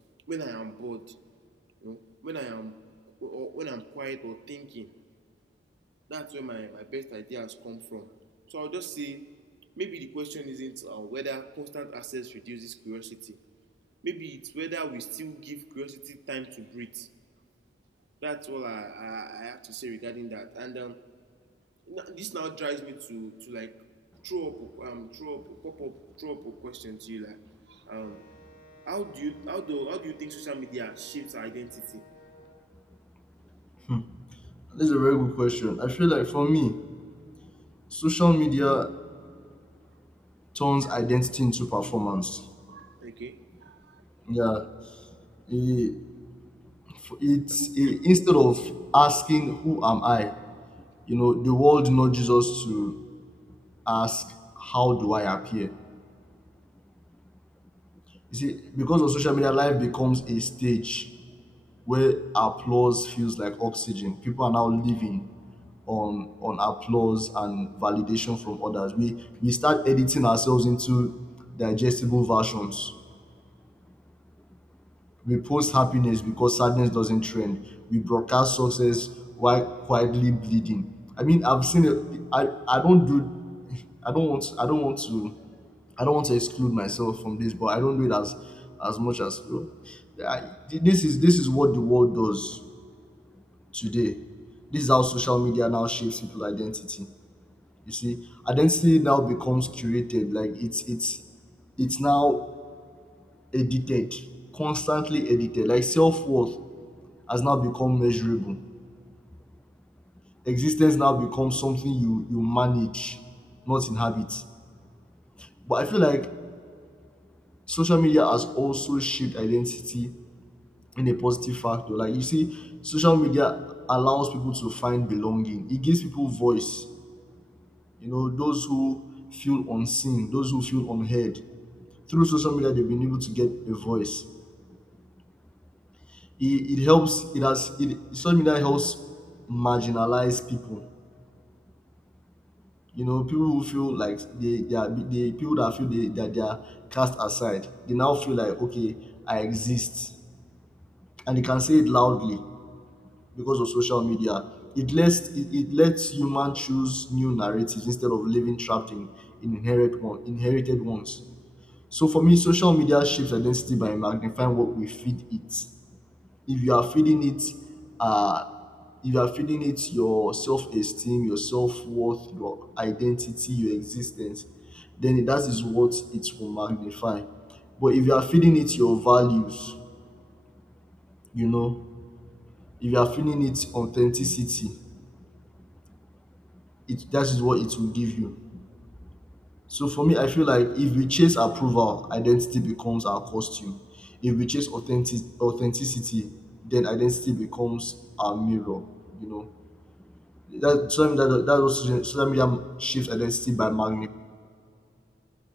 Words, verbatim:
when I am bored, you know, when I am or when I'm quiet or thinking, that's where my, my best ideas come from. So I'll just say maybe the question isn't uh, whether constant access reduces curiosity. Maybe it's whether we still give curiosity time to breathe. That's all I, I, I have to say regarding that. And um, this now drives me to, to like throw up um throw up pop up throw up a question to you, like um how do you how do how do you think social media shapes our identity? Hmm. This is a very good question. I feel like for me, social media turns identity into performance. Okay. Yeah, it, it's it, instead of asking who am I, you know, the world nudges us to ask how do I appear. You see, because of social media, life becomes a stage where applause feels like oxygen. People are now living on on applause and validation from others. We we start editing ourselves into digestible versions. We post happiness because sadness doesn't trend. We broadcast success while quietly bleeding. I mean, I've seen it. I, I don't do. I don't want. I don't want to. I don't want to exclude myself from this, but I don't do it as as much as you know, I, this is this is what the world does today. This is how social media now shapes people's identity. You see, identity now becomes curated. Like it's it's it's now edited, constantly edited. Like self worth has now become measurable. Existence now becomes something you you manage, not inhabit. But I feel like social media has also shaped identity in a positive factor. Like you see, social media allows people to find belonging. It gives people voice. You know, those who feel unseen, those who feel unheard. Through social media, they've been able to get a voice. It, it helps. It has. It, social media helps marginalize people. You know, people who feel like they they are the people that feel they, that they are cast aside. They now feel like okay, I exist, and they can say it loudly because of social media. It lets it, it lets human choose new narratives instead of living trapped in, in inherit one, inherited ones. So for me, social media shapes identity by magnifying what we feed it. If you are feeding it, uh, if you are feeding it your self-esteem, your self-worth, your identity, your existence, then that is what it will magnify. But if you are feeding it your values, you know, if you are feeling it authenticity, it that is what it will give you. So for me, I feel like if we chase approval, identity becomes our costume. If we chase authentic authenticity, then identity becomes our mirror. You know, that social media, that, that also social media shapes identity by magnet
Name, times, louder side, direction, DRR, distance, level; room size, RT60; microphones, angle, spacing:
voice 1, 0.3-1.1 1.8-2.8 3.2-4.9 6.1-8.1 8.5-9.3 9.8-13.4 14.0-17.1 18.2-21.0 21.9-23.7 24.2-27.4 27.7-28.2 28.9-32.1 40.8-41.0 42.7-44.0 44.5-44.7 47.6-47.9, right 3 dB, 65° right, 15 dB, 0.7 m, -37 dB
Wind instrument woodwind instrument, 27.9-32.6, equal, 45° left, 2.6 m, -54 dB
voice 2, 34.7-36.8 37.9-38.9 40.6-42.4 44.3-44.7 45.5-46.0 47.1-50.3 51.1-53.0 53.9-54.2 54.6-55.7 58.3-61.1 61.9-65.2 65.9-69.2 69.4-71.2 71.5-72.9 75.2-77.6 77.9-79.1 79.4-80.9 81.2-83.3 83.7-85.3 86.0-88.3 88.8-92.6 93.7-94.2 94.7-97.1 97.9-101.2 101.8-102.5 103.5-104.2 104.5-106.6 107.3-108.6 110.5-113.2 113.7-114.4 115.7-116.3 117.7-120.2 121.0-123.6 123.9-126.8 128.0-129.0 129.3-131.4 132.1-134.2 136.4-139.0 139.5-140.8 142.9-146.6 146.9-149.0 149.3-150.1 151.3-152.4 153.4-154.5 154.8-159.1 159.4-161.2 161.9-165.7 166.5-167.5 168.0-168.5 169.0-174.4 174.7-177.3 177.8-179.7 181.3-181.8 182.8-184.7 186.9-188.4 189.7-196.3 196.6-198.8 199.1-199.5 200.5-204.1, left 1 dB, 5° left, 13 dB, 0.5 m, -24 dB
27.5 x 24.0 x 6.2 m, 2.4 s
head